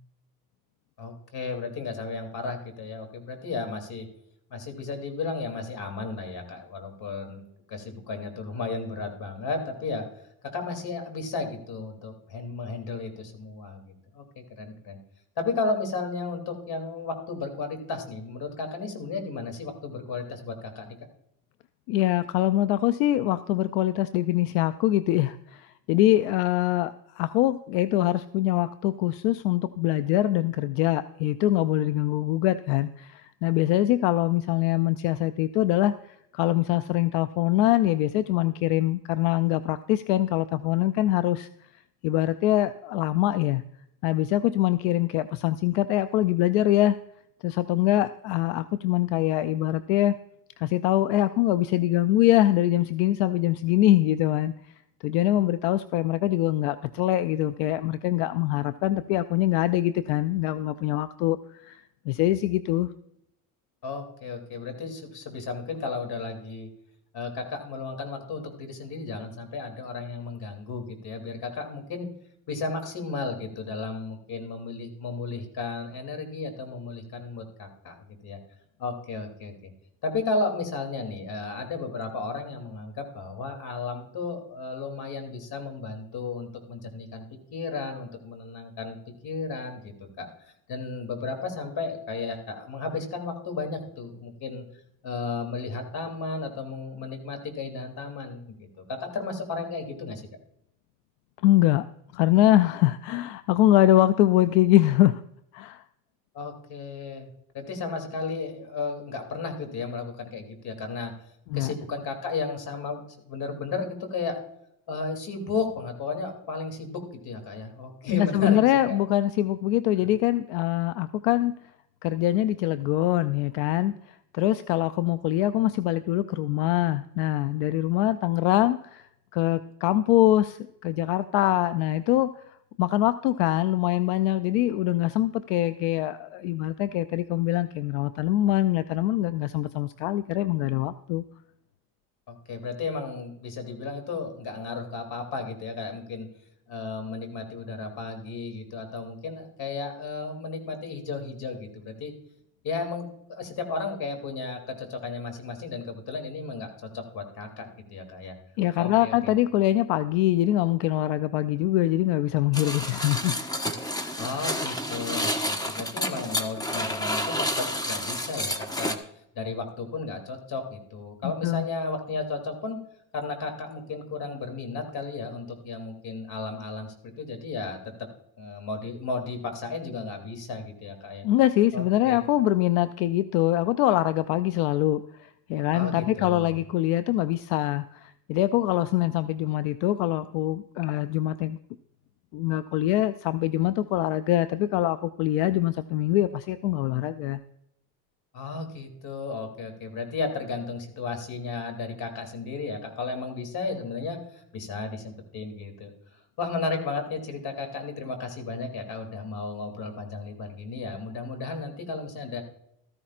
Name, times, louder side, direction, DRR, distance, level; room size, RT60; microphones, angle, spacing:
voice 1, 1.0-4.1 4.5-10.0 10.5-15.0 15.4-21.0 63.8-66.7 67.1-72.1 72.5-78.0 78.2-78.4 78.8-79.5 80.0-87.3 87.5-89.0 89.2-90.3 90.7-94.6 95.0-100.2 106.3-111.1 111.5-114.4 114.9-119.0 119.9-120.1 142.3-146.3 146.7-152.1 152.6-158.3 158.8-159.3 164.2-169.0 169.3-172.8 173.1-177.8 178.4-181.2 181.7-182.2 185.7-186.5 198.3-205.9 206.4-212.4, left 4 dB, 60° left, 5 dB, 3.0 m, -34 dB
voice 2, 21.9-35.9 36.3-41.5 42.0-43.6 44.0-47.0 47.4-50.2 50.6-54.5 55.0-61.4 61.6-62.9 101.4-101.9 102.1-105.2 105.5-105.8 111.5-111.7 118.0-121.5 122.0-129.0 129.3-132.3 132.8-141.2 158.6-163.8 171.2-171.7 181.2-191.6 192.3-197.4, left 14 dB, 85° left, 13 dB, 0.5 m, -24 dB
sound 1, 162.5-168.9, equal, 10° left, 1.3 m, -30 dB
14.5 x 14.0 x 2.5 m, 0.76 s
supercardioid pair, 85°, 42 cm